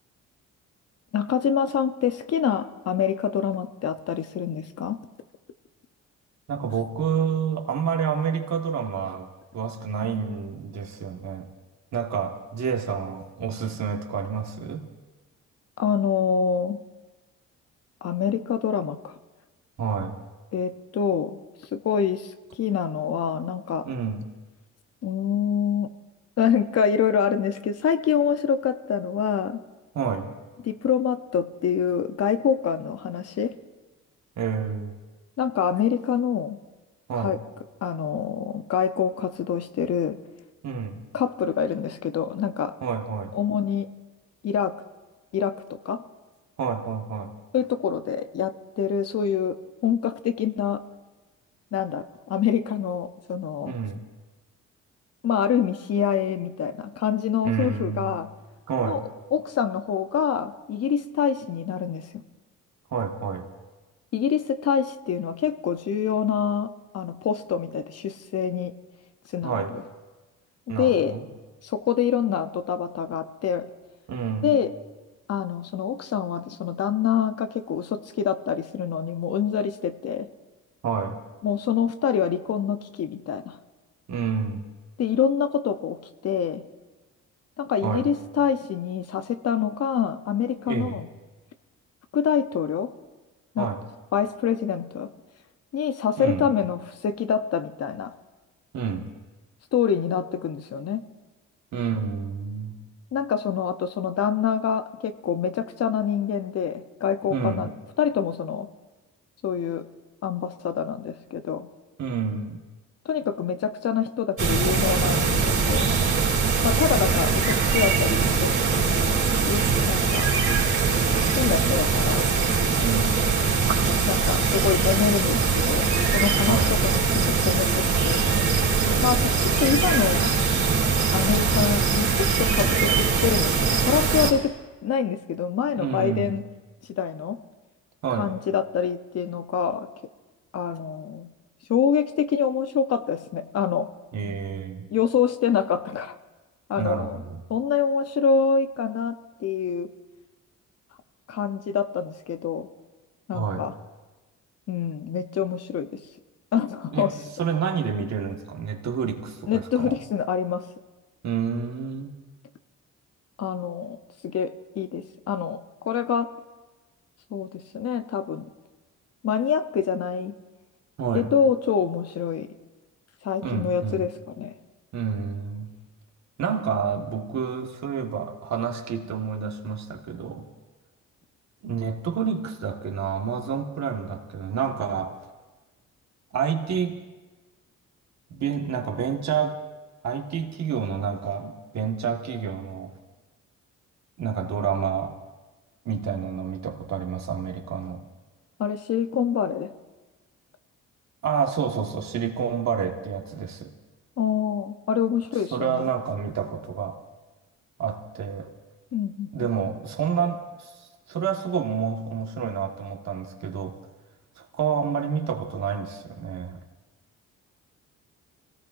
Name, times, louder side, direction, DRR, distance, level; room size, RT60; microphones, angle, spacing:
voice 1, 1.1-5.0 15.8-16.8 18.0-19.2 20.5-21.4 21.7-22.3 22.6-23.9 25.0-25.9 26.4-29.6 30.6-33.5 35.4-36.6 37.2-37.4 37.8-40.2 41.1-42.7 43.3-43.9 44.4-44.7 45.3-46.0 47.5-49.6 49.8-50.8 51.7-53.8 55.2-58.3 58.8-59.0 59.3-62.2 64.1-68.7 69.3-69.8 70.7-71.2 71.6-73.7 74.4-74.7 75.3-80.3 81.4-83.6 85.0-86.6 87.6-91.1 92.1-92.9 93.5-93.7 94.1-95.1 95.7-98.1 99.7-101.0 103.1-107.7 108.0-108.7 109.4-109.9 110.2-111.7 113.0-115.9 116.6-120.3 121.4-122.3 124.0-126.8 127.1-128.2 129.0-130.3 131.1-134.5 134.8-136.4 136.9-137.4 138.2-139.9 140.5-141.3 141.7-143.9 144.9-146.1 146.7-147.2 147.5-149.9 151.3-152.7 153.3-153.7 154.7-156.0 156.5-157.2 159.5-160.6 163.4-164.0 164.2-165.6 165.8-166.3 167.3-168.5 169.2-170.4 171.1-172.5 173.2-174.1 174.4-174.5 198.6-199.7 204.2-205.9 208.9-209.5, left 8 dB, 55° left, 11 dB, 0.8 m, -26 dB
voice 2, 6.5-9.3 9.5-11.5 11.9-14.9 19.8-20.2 23.8-24.3 29.9-30.3 34.4-35.0 37.1-37.3 40.6-41.0 42.8-43.3 46.6-47.3 53.7-54.0 57.4-58.2 58.7-59.0 62.9-63.5 69.4-69.8 70.7-71.3 74.1-74.6 80.8-81.2 84.1-84.7 87.8-88.1 90.7-91.0 93.6-93.8 96.2-96.4 98.7-99.1 101.7-102.8 107.3-107.7 112.0-112.6 122.8-123.2 126.4-126.7 128.8-129.5 135.7-136.3 138.0-138.3 144.1-144.9 146.8-147.4 153.3-153.7 156.9-157.1 157.4-160.0 161.2-162.2 171.0-171.3 173.4-174.0 174.9-175.7 176.4-180.5 181.6-185.2 186.3-187.0 188.3-189.6 190.0-192.9 194.2-195.1 195.8-198.0 201.2-203.7 205.5-206.9 207.8-208.5 209.3-210.7 211.1-213.8 214.4-216.6, right 7 dB, 65° right, 3 dB, 1.6 m, -28 dB
sound 1, 114.4-134.3, right 5 dB, 45° right, 3.0 m, -22 dB
25.0 x 17.0 x 2.6 m, 1.2 s
cardioid pair, 90°, 30 cm